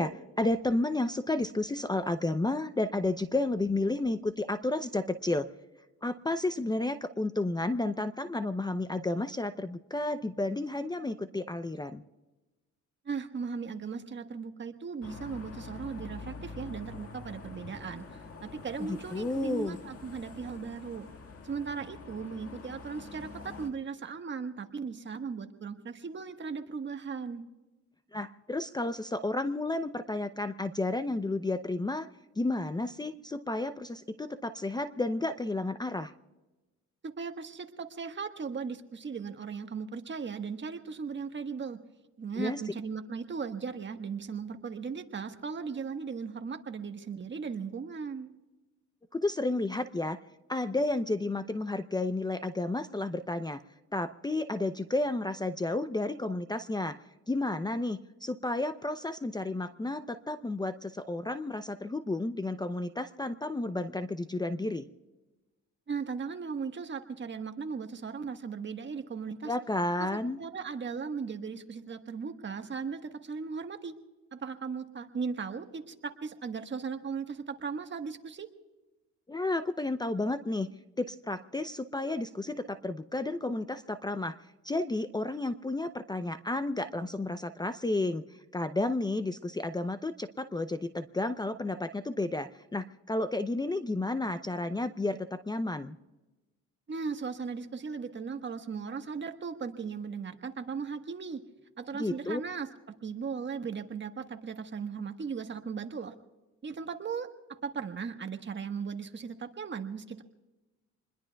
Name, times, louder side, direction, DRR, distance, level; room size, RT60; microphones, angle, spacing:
voice 1, 0.0-5.5 6.0-12.0 18.8-19.8 28.1-32.1 32.4-36.1 42.4-42.6 49.1-50.2 50.5-53.6 53.9-57.0 57.3-64.9 69.4-70.4 79.3-80.7 81.0-84.4 84.6-88.2 88.5-96.0 101.9-102.4, left 2 dB, 15° left, 10 dB, 0.6 m, -32 dB
voice 2, 13.0-21.1 21.4-27.4 37.0-41.8 42.2-48.3 65.9-69.5 70.0-70.1 70.4-74.0 74.3-78.5 96.9-101.4 101.8-102.7 103.0-106.1 106.6-110.2, right 5 dB, 40° right, 6 dB, 1.4 m, -37 dB
sound 1, 15.0-23.7, left 4 dB, 50° left, 1.9 m, -46 dB
28.0 x 21.0 x 2.3 m, 1.1 s
cardioid pair, 90°, 30 cm